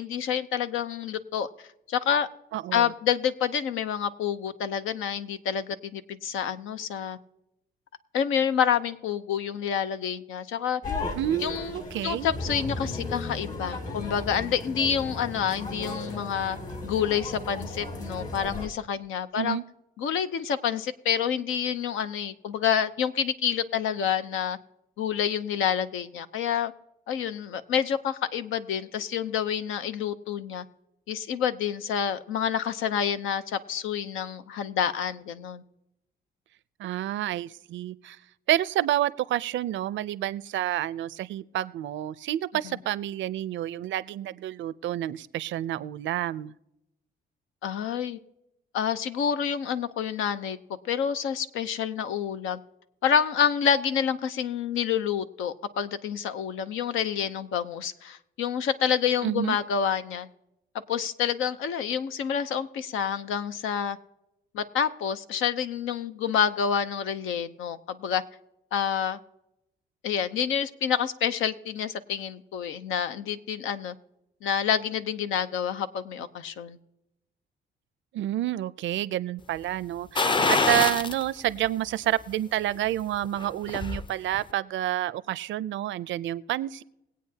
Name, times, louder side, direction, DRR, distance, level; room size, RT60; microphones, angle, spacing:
voice 1, 0.0-2.3 2.7-7.2 8.1-10.8 11.4-16.6 16.8-19.6 20.0-24.6 25.0-26.7 27.1-30.6 31.1-35.6 47.6-48.2 48.7-50.6 50.8-52.6 53.0-60.3 60.9-64.0 64.5-68.2 68.7-69.2 70.0-73.9 74.4-76.8, left 8 dB, 85° left, 11 dB, 0.7 m, -28 dB
voice 2, 2.5-2.9 11.1-12.3 19.4-19.6 36.8-38.2 38.5-46.5 59.2-59.6 78.1-86.8, right 13 dB, 70° right, 18 dB, 0.5 m, -29 dB
sound 1, 10.8-18.7, left 2 dB, 40° left, 2.3 m, -35 dB
sound 2, 80.2-81.2 81.6-81.7 83.2-84.0 84.4-84.5, left 3 dB, 25° left, 0.6 m, -24 dB
21.0 x 8.5 x 2.8 m, 0.86 s
cardioid pair, 90°, 20 cm